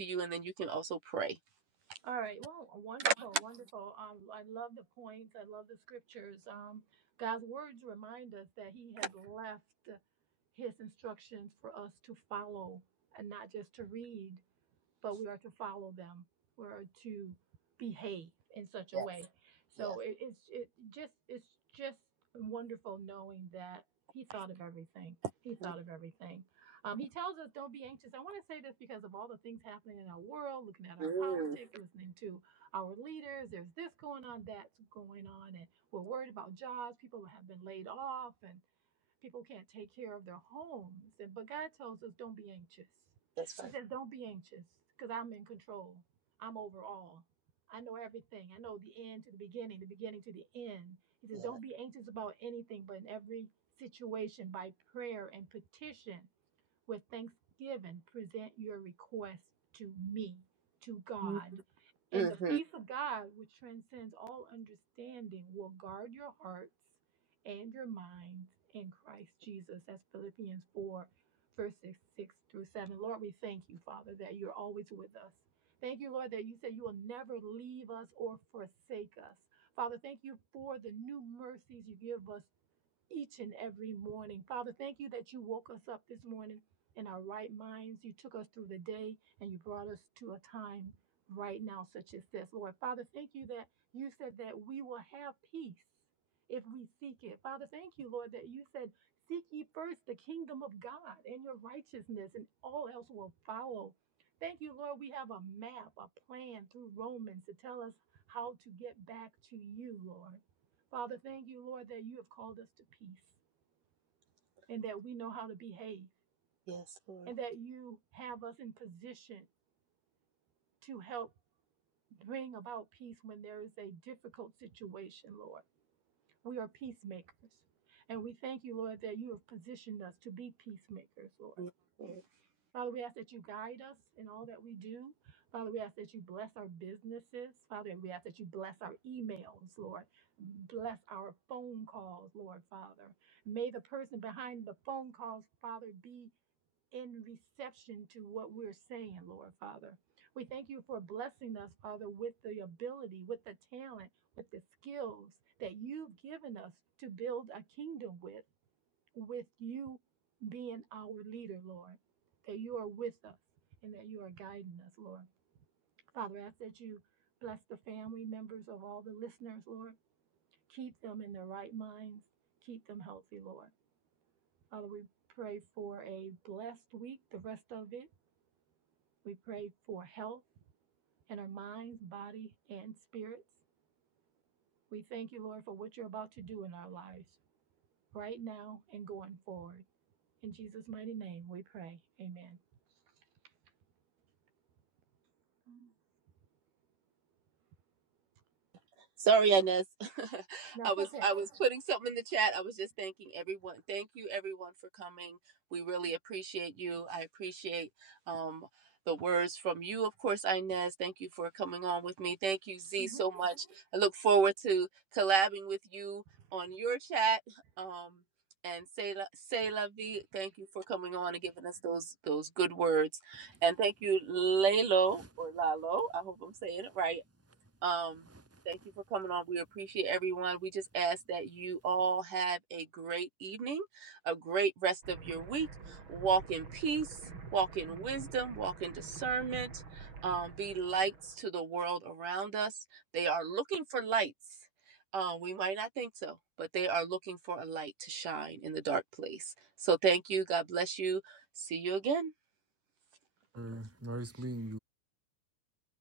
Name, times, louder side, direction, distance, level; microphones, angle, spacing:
voice 1, 0.0-1.4 3.0-3.1 18.9-19.1 19.8-19.9 25.6-25.7 31.0-31.6 43.4-43.7 51.3-51.5 61.2-61.4 62.1-62.6 116.7-117.3 131.6-131.7 132.0-132.2 199.2-204.7 205.0-205.4 205.7-208.7 209.1-214.9 215.1-216.2 216.5-218.1 218.6-227.2 227.8-228.3 228.7-228.8 229.1-237.1 237.5-242.7 243.1-244.3 245.1-249.5 249.8-252.3, right 5 dB, 55° right, 5.5 m, -33 dB
voice 2, 2.0-10.0 10.6-12.8 13.1-14.4 15.0-16.3 16.6-17.4 17.8-21.5 21.7-22.0 22.3-23.8 24.1-25.2 25.5-38.6 39.2-42.9 43.6-44.7 45.0-46.0 46.4-47.2 47.7-53.5 53.8-56.3 56.9-59.4 59.7-60.5 60.8-66.7 67.5-71.1 71.6-75.3 75.8-82.4 83.1-86.6 87.0-91.0 91.3-93.7 93.9-95.8 96.5-98.9 99.3-103.9 104.4-108.0 108.3-110.4 110.9-113.2 114.7-116.1 117.3-119.5 120.8-121.3 122.1-125.6 126.4-127.3 127.9-131.7 132.7-146.3 146.9-154.1 154.4-155.3 155.6-158.4 159.2-160.0 160.4-162.0 162.4-163.4 163.8-165.3 166.1-167.0 167.4-170.0 170.7-172.2 172.6-173.7 174.7-178.1 179.3-180.4 181.3-183.4 184.9-187.3 188.1-189.8 190.4-192.6 195.7-195.9 200.7-201.3 213.0-213.4 216.4-216.5, right 7 dB, 80° right, 5.2 m, -45 dB
voice 3, 228.2-228.9 253.6-254.8, right 1 dB, 5° right, 3.9 m, -43 dB
sound 1, 235.0-241.4, right 4 dB, 35° right, 3.8 m, -48 dB
omnidirectional pair, 4.3 m